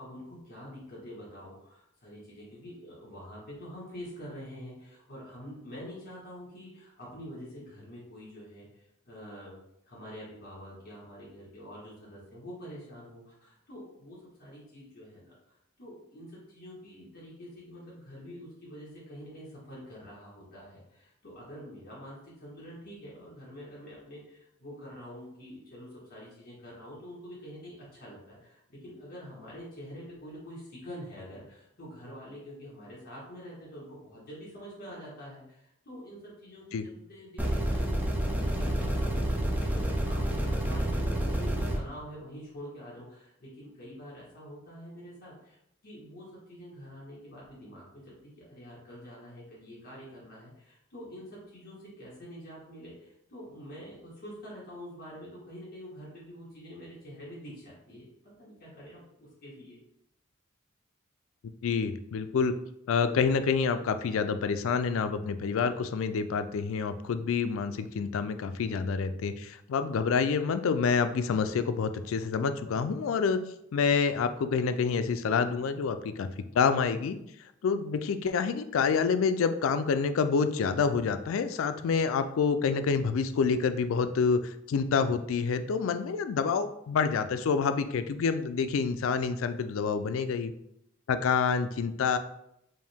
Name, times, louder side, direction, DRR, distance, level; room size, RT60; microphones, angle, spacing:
voice 1, 0.0-9.6 9.9-39.2 39.6-58.1 58.4-59.8, equal, 45° left, -6 dB, 1.6 m, -46 dB
sound 1, 37.4-41.8, right 1 dB, 10° right, 0.5 m, -29 dB
voice 2, 61.6-62.5 62.9-73.4 73.7-76.3 76.5-77.2 77.6-90.5 91.1-92.2, left 5 dB, 75° left, 10 dB, 0.3 m, -27 dB
4.5 x 2.6 x 3.5 m, 0.78 s
head